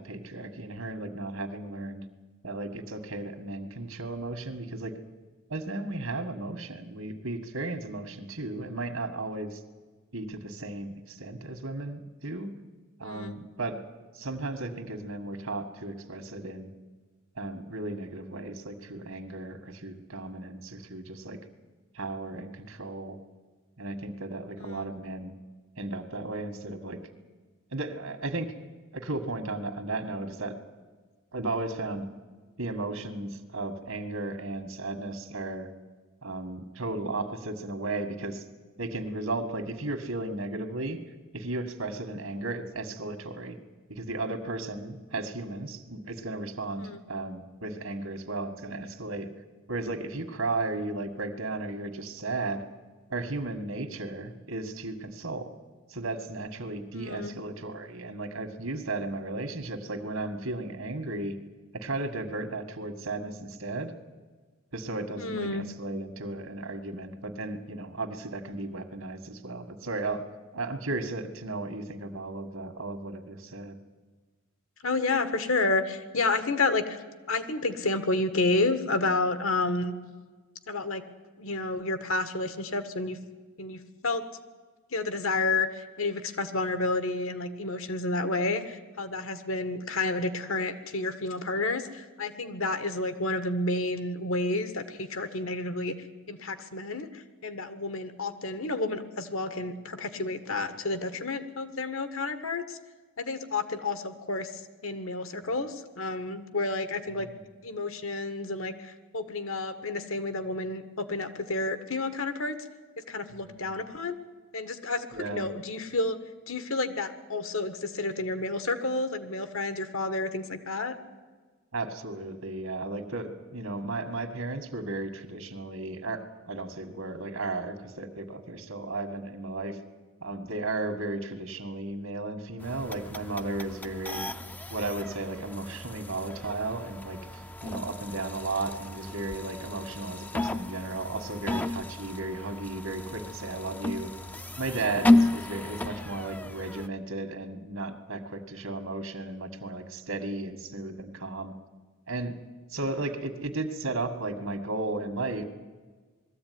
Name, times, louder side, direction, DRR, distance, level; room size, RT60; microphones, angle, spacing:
voice 1, 0.0-2.0 2.4-5.0 5.5-9.6 10.1-12.5 13.0-13.8 14.1-16.7 17.4-21.4 21.9-23.2 23.8-25.3 25.8-27.0 27.7-28.5 28.9-30.6 31.3-32.1 32.6-35.7 36.2-38.5 38.8-41.0 41.3-43.6 43.9-49.3 49.7-52.6 53.1-55.5 55.9-61.4 61.7-63.9 64.7-70.2 70.5-73.8 107.3-107.4 113.4-113.6 115.1-115.5 121.7-129.8 130.2-134.3 134.7-144.1 144.6-151.5 152.1-152.3 152.7-155.4, right 2 dB, 75° right, 8 dB, 1.9 m, -35 dB
voice 2, 13.0-13.3 24.6-24.9 46.8-47.0 56.9-57.3 65.2-65.6 74.8-77.0 77.3-80.0 80.7-81.0 81.4-83.2 83.6-84.2 84.9-96.0 96.3-102.8 103.2-107.3 107.6-112.6 113.1-114.2 114.5-116.2 116.5-120.9 145.2-145.3 152.7-152.9, left 2 dB, 75° left, 10 dB, 1.6 m, -30 dB
sound 1, 132.6-146.9, left 2 dB, 10° left, 0.5 m, -32 dB
21.0 x 14.5 x 9.5 m, 1.4 s
head